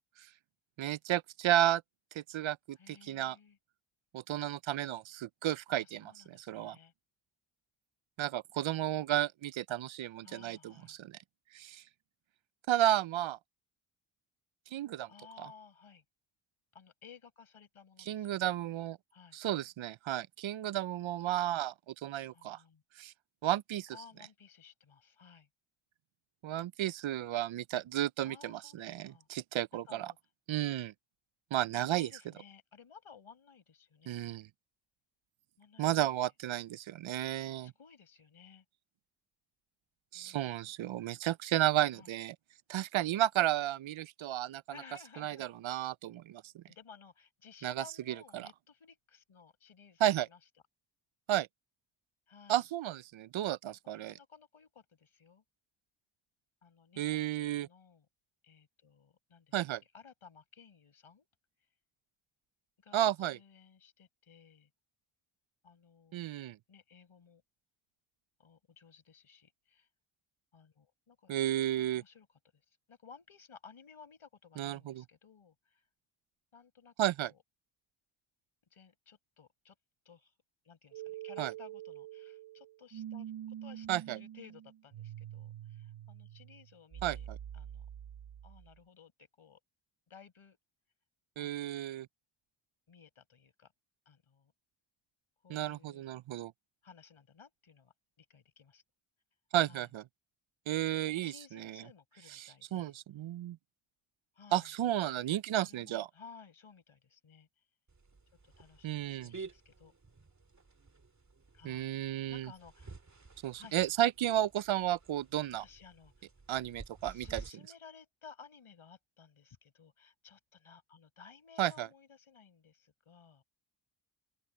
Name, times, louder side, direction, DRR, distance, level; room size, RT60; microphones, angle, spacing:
voice 1, 0.8-1.8 2.1-3.4 4.1-6.8 8.2-11.2 11.5-11.8 12.7-13.4 14.7-15.1 15.4-15.5 18.1-19.0 19.3-22.6 23.0-23.1 23.4-24.0 26.4-30.1 30.5-30.9 31.5-32.1 34.1-34.5 35.8-37.7 40.1-42.3 42.7-44.6 45.2-46.6 47.6-48.5 50.0-50.3 51.3-51.5 52.5-54.2 57.0-57.7 59.5-59.8 62.9-63.4 66.1-66.6 71.3-72.0 74.6-75.0 77.0-77.3 81.4-81.5 83.9-84.2 87.0-87.4 91.4-92.1 95.5-96.5 99.5-100.0 100.7-101.8 102.3-102.4 102.7-103.6 104.5-106.1 108.8-109.3 111.6-112.5 113.4-115.6 116.5-117.4 121.6-121.9, right 13 dB, 70° right, 0.6 m, -33 dB
voice 2, 2.8-3.6 5.7-6.9 10.2-11.0 15.1-16.0 16.7-18.5 19.1-19.4 22.3-22.8 23.9-25.5 28.2-29.3 29.9-30.2 31.7-34.2 35.6-36.0 37.6-38.6 40.1-40.5 41.9-42.1 44.7-45.5 46.6-50.4 52.3-52.6 53.8-55.4 56.6-58.1 58.4-59.6 59.9-61.3 62.8-64.7 65.6-66.2 66.7-67.4 68.4-69.9 70.5-71.3 71.7-75.8 76.5-77.4 78.7-79.8 80.0-80.3 80.6-83.3 83.6-87.3 87.5-87.9 88.4-89.6 90.1-90.6 91.4-91.8 92.9-93.7 94.1-94.5 95.4-96.0 96.8-98.8 99.6-99.9 101.2-102.9 104.3-104.7 105.5-107.5 108.4-109.9 111.5-112.9 113.6-113.7 115.6-116.1 117.0-123.4, left 6 dB, 80° left, 6.0 m, -57 dB
sound 1, 80.9-88.8, right 11 dB, 90° right, 0.9 m, -46 dB
sound 2, 107.9-117.5, right 4 dB, 35° right, 2.4 m, -52 dB
open air
wide cardioid pair, 85°, 49 cm